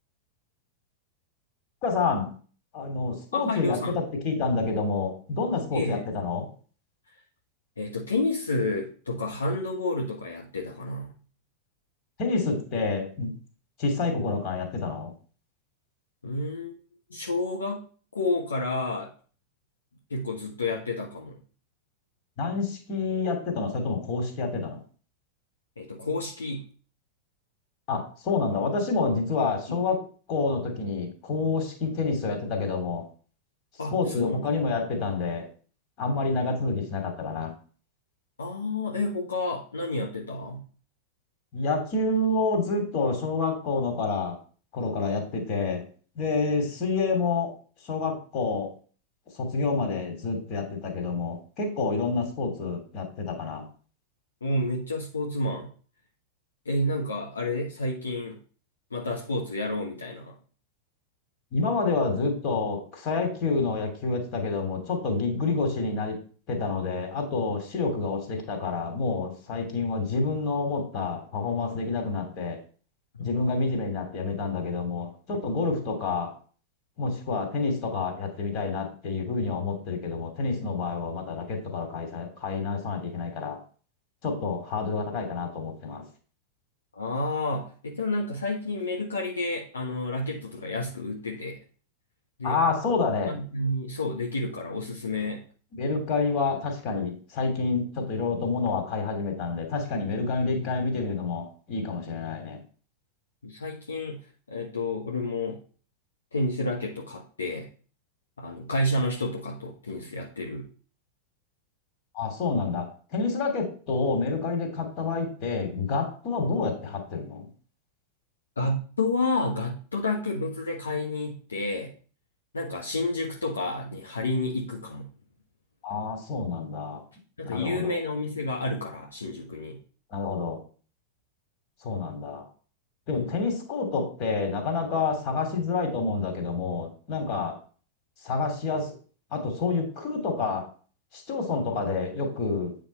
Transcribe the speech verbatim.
岡さん、あの、スあ、ポーはい、ツやってたりょうさん。って聞いたんだけども、どんなスポーツやってえたの？ええっと、テニスとかハンドボールとかやってたかな。テニスって小さい頃からやってたの？うーん、小学校から結構ずっとやってたかも。軟式やってたのそれとも硬式やってたの？えっと、公式。あ、そうなんだ。私も実は小学校の時に硬式テニスをやってたけども、スポあ、ーツ他にそうなんだ。もやってたんで、あんまり長続きしなかったかな。ああ、え、他何やってた？野球をずっと小学校のから頃からやってて、で、水泳も小学校卒業までずっとやってたけども、結構いろんなスポーツやってたかな。うん、めっちゃスポーツマン。え、なんか、あれ最近、またスポーツやろうみたいな。今まではずっと草野球の野球をやってたけども、ちょっとぎっくり腰になってたので、あと視力が落ちてきたから、もう最近は自分の思ったパフォーマンスできなくなって、自分が惨めになってやめたんだけども、ちょっとゴルフとか、もしくはテニスとかやってみたいなっていうふうには思ってるけども、テニスの場合はまたラケットから買いさ、買い直さないといけないから、ちょっとハードルが高いかなと思ってます。ああ、え、でもなんか最近メルカリで、あの、ラケットとか安く売ってて、で、ああ、そうだね。簡単にそうできるからおすすめ。メルカリは確かに最近ちょっといろいろと物は買い始めたんで、確かにメルカリで一回見てみるのもいいかもしれないね。最近、えっと、俺もテニスラケット買って、あの、会社の人とかとテニスやってる。あ、そうなんだ。テニスラケットをメルカリで買った場合って、ガットはどうやって貼ってるの？ガットは、ガットだけ別で買いに行って、なんか新宿とかに貼りに行くかも。ああ、そうなんだ。なんかなるほど。有名なお店があるから、新宿に。なるほど。そうなんだ。でもテニスコートってなかなか探しづらいと思うんだけども、なんか探しやす、あとそういう区とか市町村とかでよく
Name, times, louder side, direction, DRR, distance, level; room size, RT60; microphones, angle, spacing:
voice 1, 1.8-2.3 2.7-6.5 12.2-13.3 13.8-15.1 22.4-24.8 27.9-30.0 30.3-33.1 33.9-35.5 36.0-37.5 41.5-44.4 44.7-45.9 46.1-47.6 47.8-48.7 49.4-53.6 61.5-66.2 66.5-72.6 73.2-76.3 77.0-83.6 84.2-86.0 92.4-93.3 95.7-102.6 112.1-117.5 125.8-127.0 127.4-128.0 130.1-130.6 131.8-132.5 133.1-137.6 138.2-138.9 139.3-140.7 141.1-142.8, left 4 dB, 40° left, 4 dB, 2.7 m, -28 dB
voice 2, 3.3-4.0 5.7-6.1 7.8-11.1 16.2-16.8 17.1-17.8 18.1-19.1 20.1-21.4 25.8-26.7 29.7-29.8 33.8-34.5 38.4-40.7 54.4-55.7 56.6-58.4 58.9-60.3 73.1-73.4 86.9-91.6 92.4-92.6 93.3-95.5 103.4-105.6 106.3-107.7 108.4-110.7 118.6-121.9 122.5-125.1 127.4-129.8 133.1-133.4, left 2 dB, 75° left, 0 dB, 1.2 m, -30 dB
8.9 x 5.4 x 4.3 m, 0.40 s
figure-of-eight pair, 90°, 0 cm